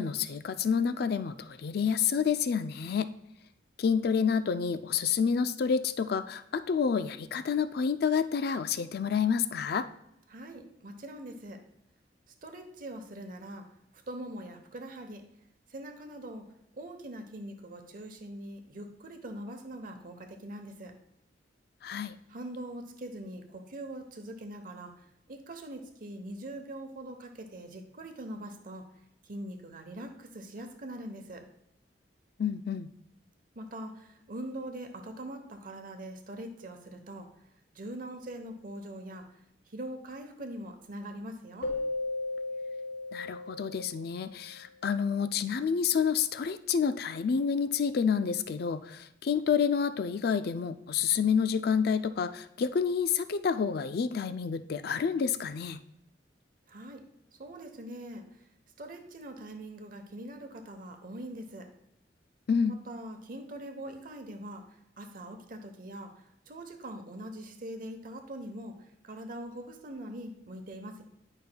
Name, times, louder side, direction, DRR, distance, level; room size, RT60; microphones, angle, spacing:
voice 1, 0.0-3.1 3.8-9.9 21.8-22.1 32.4-32.9 43.1-55.8 62.5-62.8, left 6 dB, 55° left, 12 dB, 0.4 m, -29 dB
voice 2, 10.3-11.6 12.4-13.7 14.1-15.2 15.7-16.4 16.7-20.9 22.3-28.8 29.2-31.4 33.5-37.3 37.7-41.7 56.7-57.0 57.3-58.3 58.8-61.7 62.7-71.0, right 1 dB, 50° right, 6 dB, 0.9 m, -42 dB
Keyboard (musical), 41.6-44.4, left 2 dB, 75° left, 0.9 m, -35 dB
10.5 x 5.4 x 2.2 m, 0.81 s
head